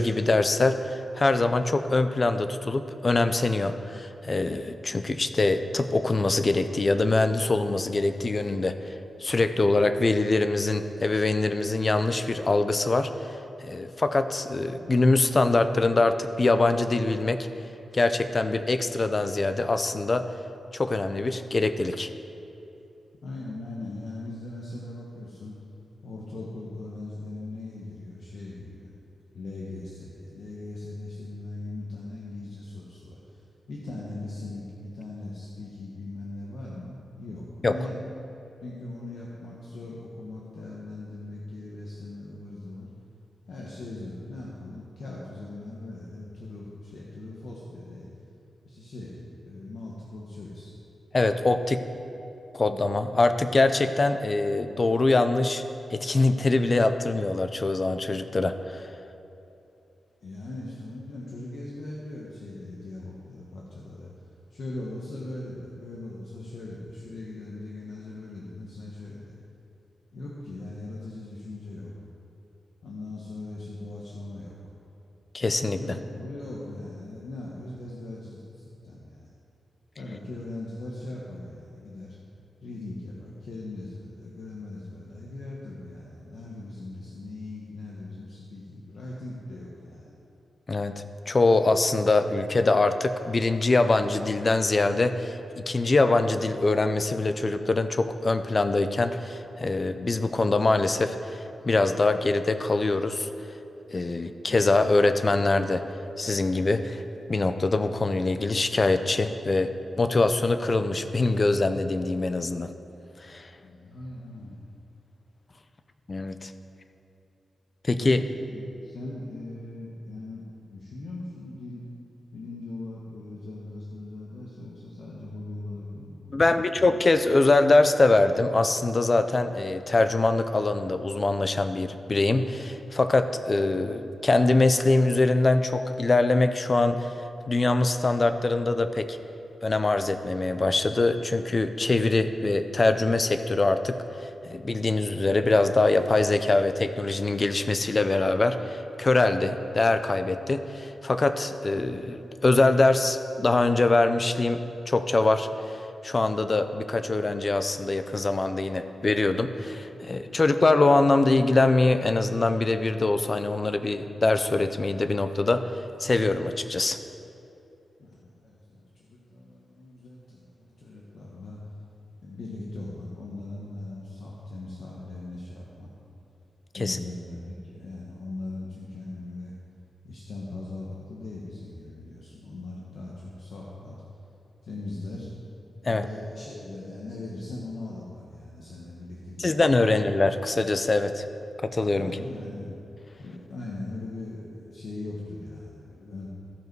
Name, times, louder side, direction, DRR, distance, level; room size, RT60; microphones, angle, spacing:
voice 1, 0.0-8.9 9.2-13.3 13.6-17.5 17.9-20.2 20.7-22.1 37.6-37.7 51.1-51.8 52.5-55.6 55.9-58.9 75.3-75.8 90.7-90.9 91.3-95.4 95.7-103.3 103.9-105.8 106.2-107.0 107.3-109.7 110.0-112.7 113.2-113.5 116.1-116.5 117.8-118.2 126.3-139.2 139.6-155.8 156.0-167.0 176.7-177.0 185.8-186.1 189.4-191.2 191.7-192.2, left 2 dB, 30° left, 9 dB, 0.4 m, -23 dB
voice 2, 23.2-25.6 26.0-28.9 29.3-33.4 33.7-38.0 38.6-42.9 43.5-48.1 48.6-50.7 60.2-64.1 64.5-69.4 70.1-71.9 72.8-74.6 75.7-79.3 80.0-82.2 82.6-90.1 113.6-114.6 118.0-121.8 122.3-126.8 168.0-171.6 172.2-175.9 176.8-179.5 180.0-184.0 184.6-185.3 185.8-189.5 189.8-189.9 191.9-192.7 193.2-196.3, left 2 dB, 65° left, -4 dB, 1.1 m, -39 dB
14.5 x 5.3 x 4.6 m, 2.9 s
wide cardioid pair, 155°, 0 cm